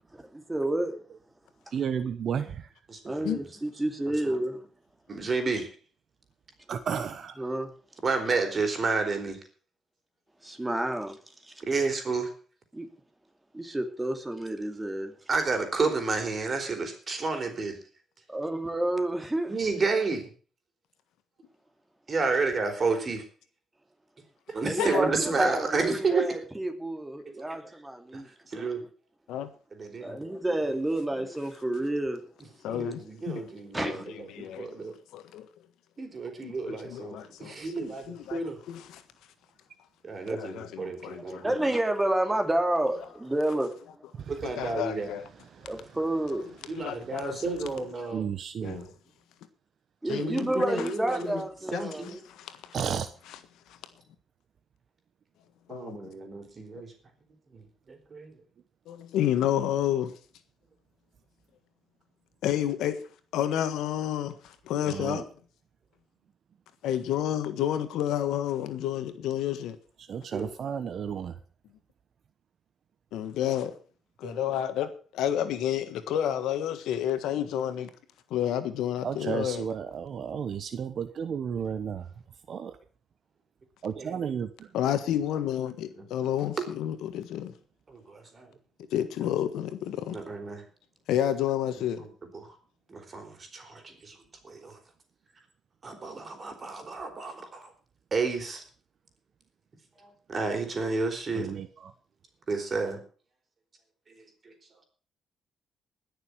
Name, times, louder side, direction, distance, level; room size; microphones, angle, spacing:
voice 1, 0.1-1.0 3.1-4.6 7.4-7.7 10.4-11.2 11.5-11.6 12.7-12.9 13.5-15.1 18.3-19.5 24.6-28.3 28.8-28.9 30.0-32.2 33.7-34.1 40.3-40.4 41.4-43.7 45.7-46.5 50.0-52.2, right 1 dB, 15° right, 2.6 m, -30 dB
voice 2, 1.7-2.7 6.7-7.4 44.2-44.8 45.3-46.0 46.8-47.4 48.1-48.8 52.7-53.1 64.9-65.2 70.0-71.4 79.0-82.1 82.5-82.8 83.8-84.7 101.3-101.9, right 7 dB, 60° right, 1.0 m, -33 dB
voice 3, 2.9-3.3 4.1-4.4 5.1-5.7 8.0-9.4 11.7-12.3 15.3-17.8 19.5-20.3 22.1-23.2 24.5-26.3 27.4-27.6 28.1-28.8 29.7-30.1 32.7-34.9 36.0-38.6 40.0-41.5 44.3-45.1 46.7-48.2 48.6-48.9 50.0-51.4 51.7-52.2 55.7-56.9 57.5-57.6 57.9-58.3 59.9-60.0 62.5-62.7 63.4-63.6 64.7-64.9 66.8-67.8 68.8-69.0 70.3-70.5 74.2-74.7 75.2-75.4 75.6-75.8 76.1-76.2 76.9-77.6 78.4-78.6 84.0-84.2 84.9-85.4 86.0-86.7 87.9-88.5 90.1-90.6 91.2-91.5 92.0-92.6 92.9-94.2 94.4-94.8 95.8-97.7 98.1-98.6 100.0-101.5 102.5-103.0, right 4 dB, 35° right, 4.3 m, -31 dB
voice 4, 32.6-33.4 33.8-34.7 35.1-35.5 36.4-37.6 38.1-38.4 38.7-39.0 40.3-41.4 44.4-45.2 46.3-46.5 46.7-47.9 48.6-48.9 50.1-50.9 51.2-51.4 51.7-52.6 55.7-56.0 58.9-60.1 62.4-63.0 63.3-65.2 66.8-69.7 73.1-73.7 74.2-77.9 78.3-79.6 84.7-87.5 88.9-90.2 91.1-92.0, left 11 dB, 85° left, 1.5 m, -30 dB
20.0 x 6.8 x 6.3 m
cardioid pair, 90°, 0 cm